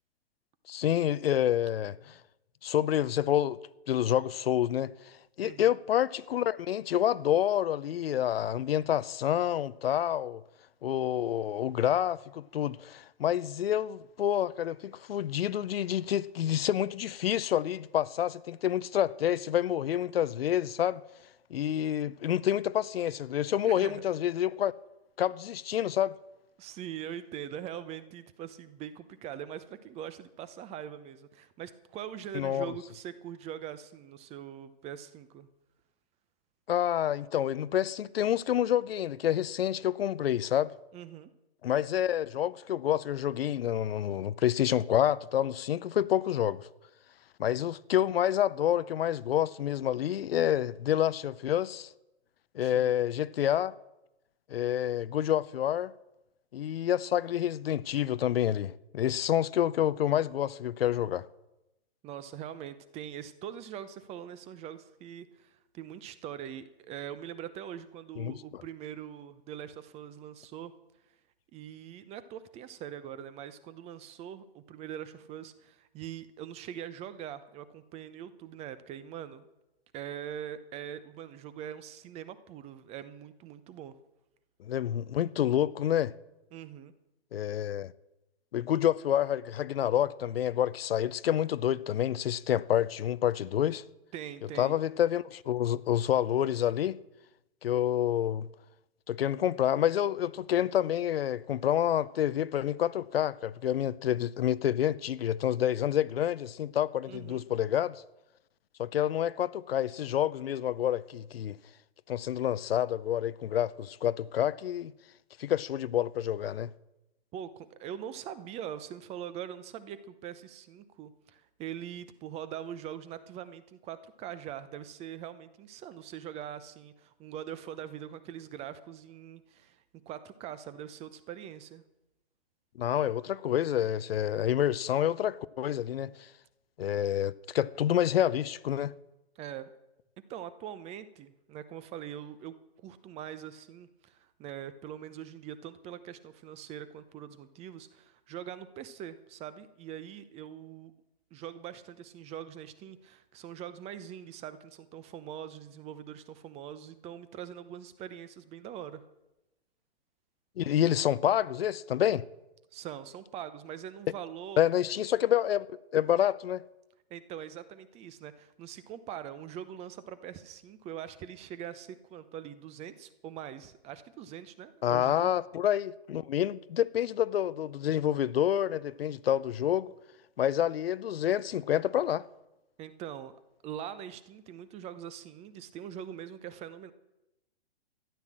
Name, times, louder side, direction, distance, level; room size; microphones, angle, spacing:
voice 1, 0.7-2.0 2.6-3.6 3.9-4.9 5.4-10.4 10.8-21.0 21.5-24.7 25.2-26.1 32.3-32.7 36.7-40.7 41.6-46.7 47.4-51.9 52.5-53.7 54.5-55.9 56.5-61.2 68.2-68.4 84.6-86.1 87.3-87.9 88.5-93.8 94.6-97.0 97.6-98.5 99.1-108.0 108.8-111.6 112.1-114.9 115.4-116.7 132.8-136.3 136.8-138.9 160.6-162.2 164.6-165.7 165.9-166.6 174.8-179.9 180.4-182.3, left 11 dB, 65° left, 0.7 m, -28 dB
voice 2, 5.4-5.7 23.6-24.0 26.6-35.5 40.9-41.3 52.6-52.9 62.0-70.7 71.5-79.5 79.9-84.0 86.5-86.9 94.1-94.8 107.1-107.4 117.3-131.8 139.4-139.7 140.3-150.9 151.3-159.0 162.7-164.6 167.1-175.3 182.8-183.4 183.6-186.9, right 10 dB, 20° right, 0.8 m, -43 dB
13.5 x 10.5 x 7.5 m
hypercardioid pair, 135°, 32 cm